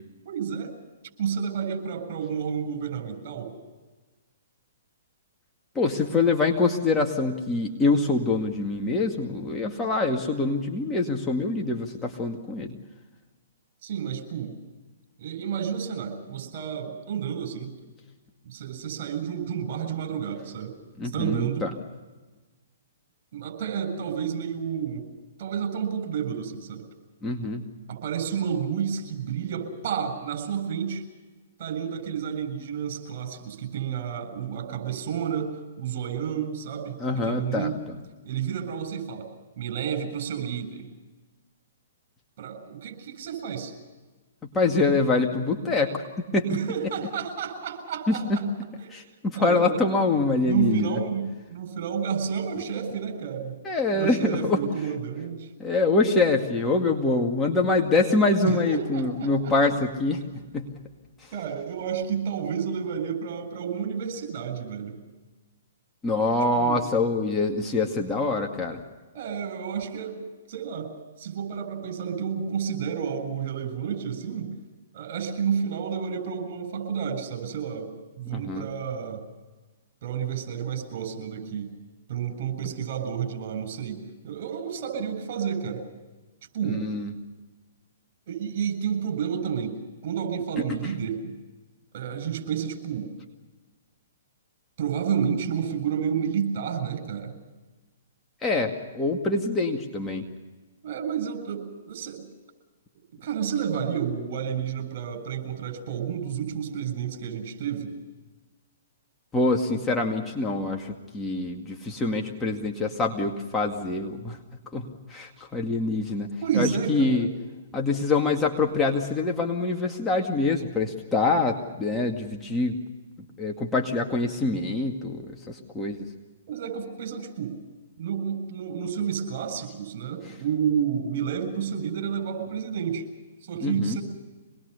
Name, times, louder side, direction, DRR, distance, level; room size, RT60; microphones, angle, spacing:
voice 1, 0.2-0.7 1.2-3.5 13.8-14.5 15.2-17.7 18.4-20.7 21.1-21.6 23.3-25.0 25.4-26.8 27.9-31.0 31.6-37.8 38.3-39.3 39.6-40.9 42.4-43.7 46.5-48.4 49.3-49.7 50.4-53.6 53.9-55.5 58.4-59.5 61.3-64.9 66.6-66.8 69.1-70.2 70.5-70.9 71.2-74.5 74.9-77.9 78.2-79.2 80.0-81.7 82.1-84.0 84.2-85.8 86.5-86.8 88.3-89.7 90.0-91.3 91.9-93.1 94.8-97.3 100.8-102.2 103.2-107.9 116.4-117.3 126.5-127.5 128.0-133.0 133.4-134.0, right 7 dB, 50° right, 6 dB, 7.4 m, -30 dB
voice 2, 5.8-12.7 21.0-21.7 27.2-27.6 37.0-38.0 44.5-46.0 46.3-46.5 48.1-48.4 48.9-51.0 53.6-54.6 55.6-60.7 61.2-61.3 66.0-68.8 78.3-78.7 86.6-87.1 90.8-90.9 98.4-100.2 109.3-114.4 114.7-116.3 116.5-117.3 117.7-122.8 123.4-126.1 133.6-134.0, left 3 dB, 15° left, 0 dB, 2.1 m, -25 dB
26.0 x 20.5 x 6.9 m, 1.2 s
hypercardioid pair, 125°, 0 cm